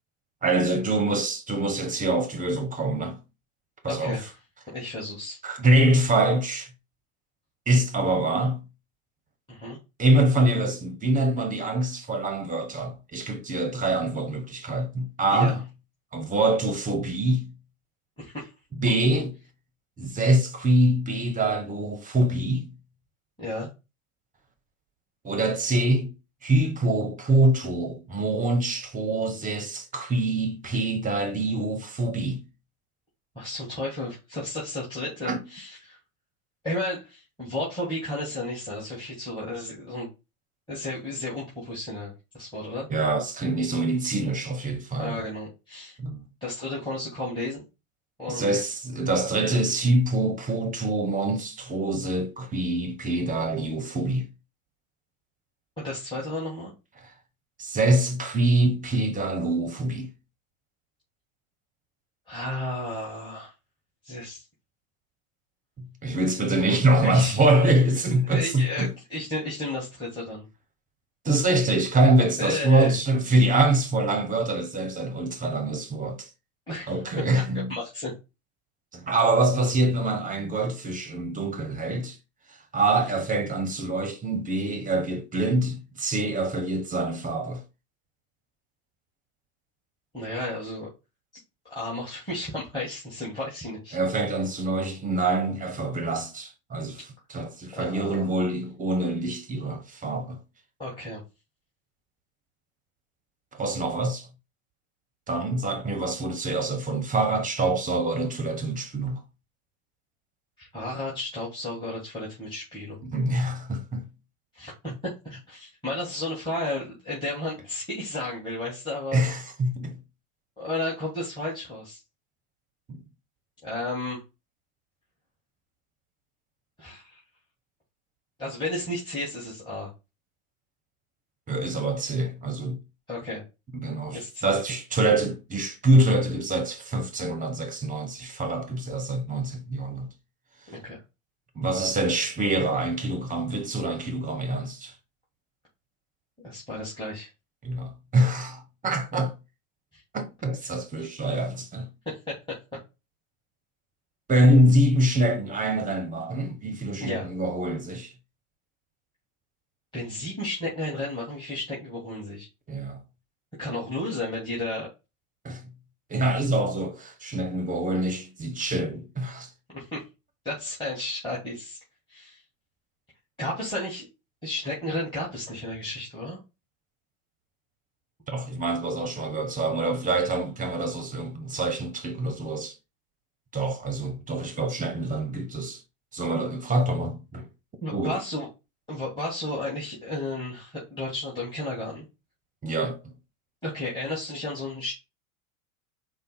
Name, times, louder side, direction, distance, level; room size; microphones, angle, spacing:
voice 1, 0.4-3.2 3.8-4.2 5.4-6.7 7.7-8.6 10.0-15.6 16.1-17.5 18.8-19.3 20.0-22.7 25.2-26.1 26.4-32.4 35.2-35.4 42.9-45.2 46.0-46.2 48.3-54.3 57.0-57.1 57.6-60.1 65.8-68.9 71.2-76.3 76.9-77.7 78.9-82.2 82.5-87.6 93.9-100.4 103.5-104.3 105.3-109.2 113.0-114.1 119.1-120.0 122.9-123.0 131.5-132.8 133.7-140.1 141.6-144.9 147.6-149.3 150.1-151.9 154.3-158.1 162.7-163.0 165.4-165.6 166.1-169.5 178.3-182.8 183.5-185.8 186.1-187.5 187.9-188.2 192.6-193.1, right 1 dB, 20° right, 0.9 m, -25 dB
voice 2, 3.9-4.3 4.7-5.4 9.5-9.8 15.3-15.6 18.2-18.5 23.4-23.7 33.4-36.0 36.6-40.1 40.7-42.9 45.0-46.0 46.4-47.6 48.2-48.5 55.8-56.7 62.3-63.5 64.0-64.4 67.0-67.5 68.3-70.5 72.4-73.0 73.3-73.4 76.7-77.0 77.7-78.1 90.1-90.9 91.6-94.0 97.7-98.3 100.8-101.2 110.6-113.0 114.5-119.2 120.6-122.0 123.6-124.2 126.8-127.2 128.4-129.9 133.1-133.4 134.1-134.5 140.7-141.0 146.4-147.3 151.0-151.1 152.1-152.8 157.0-157.3 159.9-162.5 163.6-164.9 169.7-170.0 170.4-171.8 172.1-172.4 173.4-174.1 174.4-176.4 187.8-188.5 188.9-192.1 193.6-194.9, left 2 dB, 10° left, 2.2 m, -33 dB
5.1 x 2.3 x 4.3 m
hypercardioid pair, 90°, 42 cm